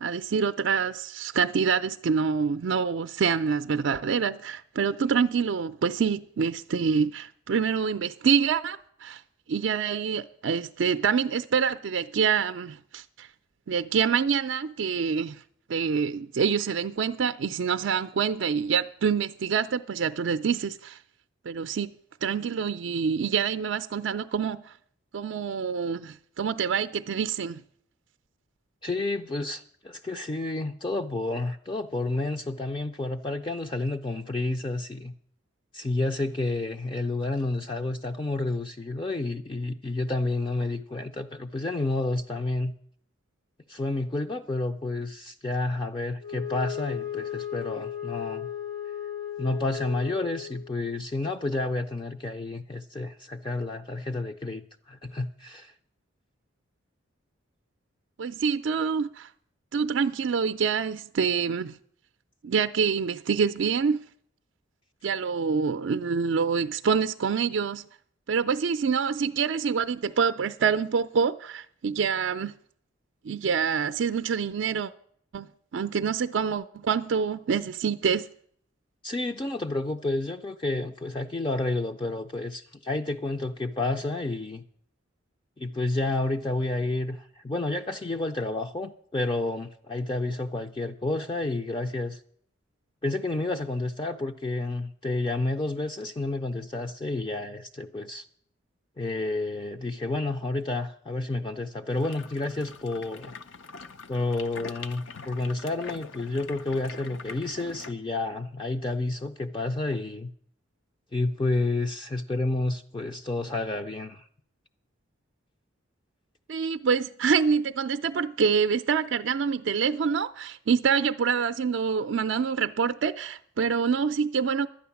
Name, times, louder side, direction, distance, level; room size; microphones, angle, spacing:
voice 1, 0.0-9.2 9.5-13.3 13.7-15.4 15.7-21.0 21.5-21.9 22.2-24.7 25.1-27.6 58.2-59.3 59.7-61.8 62.4-64.0 65.0-67.8 68.3-72.5 73.2-74.9 75.3-75.5 75.7-78.3 116.5-124.7, right 6 dB, 65° right, 0.4 m, -26 dB
voice 2, 28.8-35.1 35.7-42.7 43.7-48.5 49.4-55.7 79.0-84.6 85.6-92.2 93.0-98.2 99.0-103.3 104.1-110.3 111.1-114.2, left 2 dB, 25° left, 0.5 m, -30 dB
Wind instrument woodwind instrument, 46.2-50.8, left 10 dB, 90° left, 4.0 m, -35 dB
sound 1, 101.9-107.9, left 4 dB, 70° left, 0.6 m, -43 dB
11.5 x 9.3 x 7.0 m
head